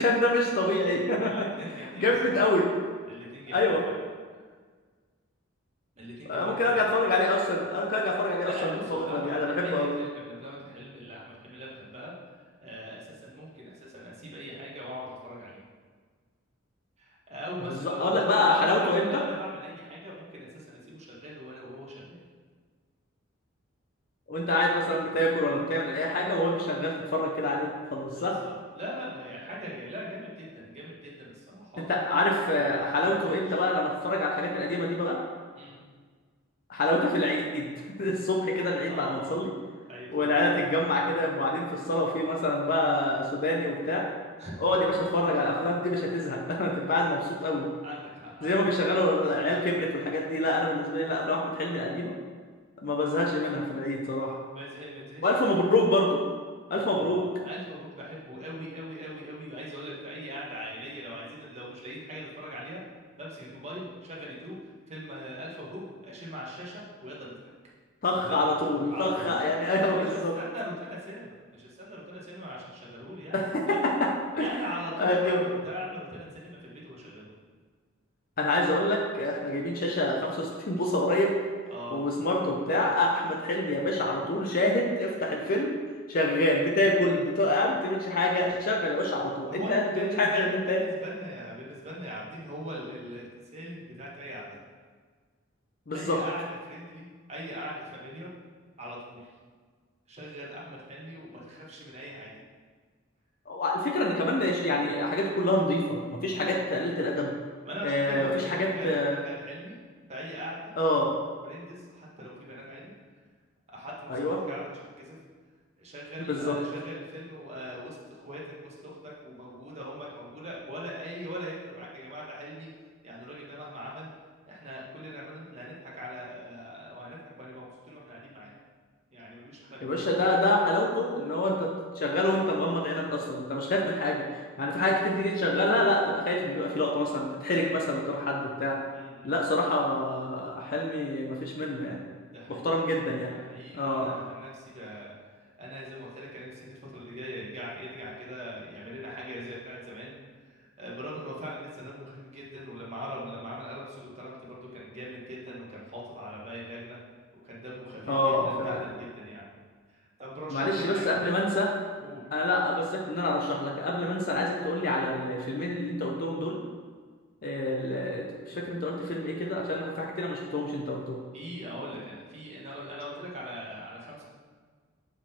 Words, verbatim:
عشان ده مش طبيعي. جامد قوي. الاتنين جامدين ايوه. قوي. الاتنين انا ممكن جامدين ارجع قوي. اتفرج عليه اصلا، انا ممكن ارجع اتفرج عليه لا اصلا بص هو الفتره دي، انا انا بحبه بالنسبه لي قوي. بالنسبه لي من الحلم اللي احمد حلمي اللي انا بحبها، آه، اساسا ممكن اساسا اسيب اي حاجه واقعد اتفرج عليه، او بالظبط، مثلا اقول لك وانا بقى وانا حلاوته وانا امتى، وانا بعمل اي حاجه ممكن اساسا اسيبه شغال وانا وهو شغال. وانت قاعد مثلا بتاكل ولا بتعمل اي حاجه وهو مش شغال تتفرج كده عليه خلاص، صح؟ بالظبط. لا لا ما هي حاجه جا- لا جامد جدا جامد جدا انت الصراحه. عارف آه، حلاوته امتى بقى لما تتفرج على الحاجات القديمه دي بقى؟ امم حلاوته في العيد. الصبح كده العيد بعد ما اه تصلي ايوه والعيال تتجمع كده، يبقوا قاعدين في الصاله وفي مثلا بقى سوداني وبتاع، اقعد يا باشا اتفرج على الافلام دي مش هتزهق. تبقى قاعد مبسوط قوي. عندك حق زي ما عندك حق. بيشغلوا العيال كبرت والحاجات دي، لا انا بالنسبه لي لا، افلام احمد حلمي القديمه ما بزهقش منها في العيد صراحه. ما زه- ما تزهقش والف منها. مبروك برضو، الف مبروك. الف مبروك بحبه قوي قوي قوي قوي، عايز اقول لك في اي قعده عائليه لو عايزين لو مش لاقيين حاجه نتفرج عليها، بمسك الموبايل شغل يوتيوب فيلم آه، الف مبروك، اشيل مع الشاشه ويلا نضحك. طخ على طول، على طخ طول. يعني، ايوه ومش هستنى بالظبط. روتانا سينما، مش هستنى روتانا سينما عشان تشغلهولي يعني، لا، انا على طول بعمل ايوه. روتانا اعمل روتانا سينما في البيت وبشغله. انا عايز اقول لك احنا جايبين شاشه خمسة وستين بوصه قريب اه وسمارت وبتاع، احمد حلمي يا باشا على طول شاهد، افتح الفيلم شغال، بتاكل بتقع ما بتعملش حاجه شغل يا باشا على طول، هو انت ما بتعملش حاجه بالنسبه غير ان انت بالنسبه لنا يا بالنسبه لنا يا عابدين، هو ال- ال- التسالي بتاعت اي قعده، اي بالظبط. قعده فريندلي، اي قعده فاميليار، على طول شغل احمد حلمي وما تخافش من اي حاجه. الفكره ان كمان ده يعني حاجاته كلها نظيفه، مفيش حاجات قليله الادب، ما انا عشان كده آه بقول مفيش لك حاجات شغل اه. شغل حلمي في اي قعده آه، فريندز، حتى لو في بنات عادي، حتى لو صورتك ايوه قاعده مش هتتكسف، شغل آه، بالظبط. شغل الفيلم و- آه، وسط اخواتك وسط اختك وموجوده امك موجوده، ولا اي ولا يفرق معاك يا جماعه ده حلمي، يعني الراجل ده مهما عمل احنا كل اللي نعمله ان هنضحك على آه، وهنضحك وهنبقى مبسوطين واحنا قاعدين معاه، يعني مفيش احلى يا من باشا كده. ده ده حلاوته ان هو انت تشغله وانت مغمض عينك اصلا، انت مش خايف من حاجه. يعني في حاجات كتير تيجي تشغلها لا تبقى خايف ان يبقى في لقطه مثلا تتحرج مثلا قدام حد بتاع. لا امم صراحه حلمي مفيش منه يعني، ده محترم حقيقي. جدا ده يعني. حقيقي، انا اه عن نفسي بقى، انا زي ما قلت لك انا نفسي ان الفتره اللي جايه يرجع يرجع كده يعمل لنا حاجه زي بتاعت زمان، آه، بالرغم ان هو فعلا لسه دمه خفيف جدا، ولما عرب لما عمل عرب سول وتركت برضو كان جامد جدا وكان حاطط على باقي اللجنه، وكان دمه خفيف اه جدا جدا فعلا. جدا يعني. طب رشح لي معلش بس حاجه قبل ما تاني. انسى، قول. انا لا بس ان انا ارشح لك قبل ما انسى، عايزك تقول لي على الفيلمين اللي انت قلتهم دول. ال- مش فاكر انت قلت فيلم ايه كده، عشان في حاجتين انا ما شفتهمش انت قلتهم. في اقول لك انا في انا انا قلت لك على على خمسه.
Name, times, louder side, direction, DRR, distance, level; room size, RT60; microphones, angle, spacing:
voice 1, 0.0-1.5 2.0-2.7 3.5-3.8 6.3-8.5 9.1-9.9 17.7-19.1 24.3-28.4 31.8-35.2 36.7-39.5 40.1-44.1 44.6-47.7 48.4-52.1 52.8-54.4 55.2-56.2 56.7-57.2 68.0-70.3 73.3-73.6 74.3-74.5 75.0-75.4 78.4-81.3 81.9-85.7 86.1-90.8 95.9-96.2 103.5-107.3 107.8-108.3 108.8-109.2 110.8-111.1 114.1-114.4 116.3-116.6 129.8-131.7 132.0-134.3 134.6-138.8 139.2-142.0 142.5-143.3 143.7-144.1 158.1-158.8 160.5-161.8 162.3-166.6 167.4-171.2, left 1 dB, 45° left, 0 dB, 0.6 m, -27 dB
voice 2, 1.2-2.4 3.1-4.0 4.4-4.5 6.0-6.9 8.4-12.1 12.4-15.6 17.0-22.2 28.2-31.8 32.6-33.6 35.6-35.8 38.8-39.5 39.9-40.7 44.4-44.6 47.8-48.6 54.5-55.5 56.7-62.8 63.2-67.5 68.3-73.4 73.6-73.8 74.4-77.3 81.7-82.0 89.5-93.2 93.5-94.6 95.9-98.3 98.8-99.3 100.1-102.3 106.3-106.6 107.6-109.8 110.1-110.8 111.4-112.9 113.7-115.2 115.8-122.7 123.0-124.1 124.4-128.5 129.1-130.0 138.9-139.3 142.3-142.7 143.0-145.1 145.6-150.2 150.4-157.0 157.4-159.5 160.0-161.2 162.0-162.2 171.3-174.3, equal, 35° right, -4 dB, 1.4 m, -41 dB
7.3 x 3.8 x 4.3 m, 1.5 s
head